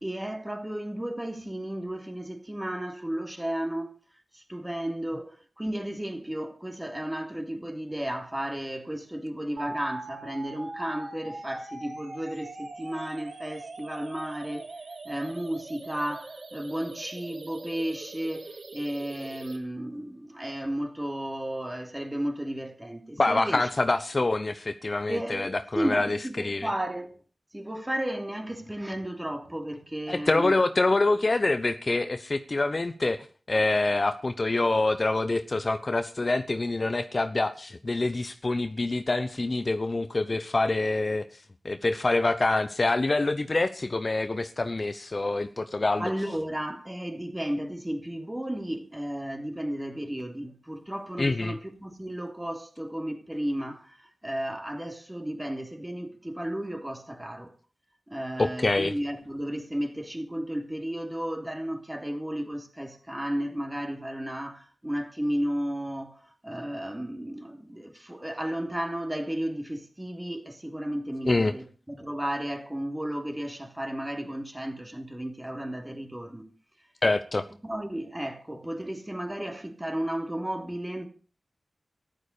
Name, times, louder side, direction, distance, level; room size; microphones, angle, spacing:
voice 1, 0.0-3.9 4.3-14.7 15.0-23.7 25.1-27.2 27.5-30.5 46.0-57.5 58.1-76.5 77.6-81.0, right 1 dB, 10° right, 3.0 m, -33 dB
sound 1, 9.6-19.6, right 2 dB, 65° right, 4.9 m, -41 dB
voice 2, 23.2-26.7 30.1-46.1 51.2-51.6 58.4-58.9 71.2-71.5 77.0-77.4, left 2 dB, 35° left, 0.9 m, -26 dB
14.5 x 11.5 x 6.8 m
wide cardioid pair, 100°, 0 cm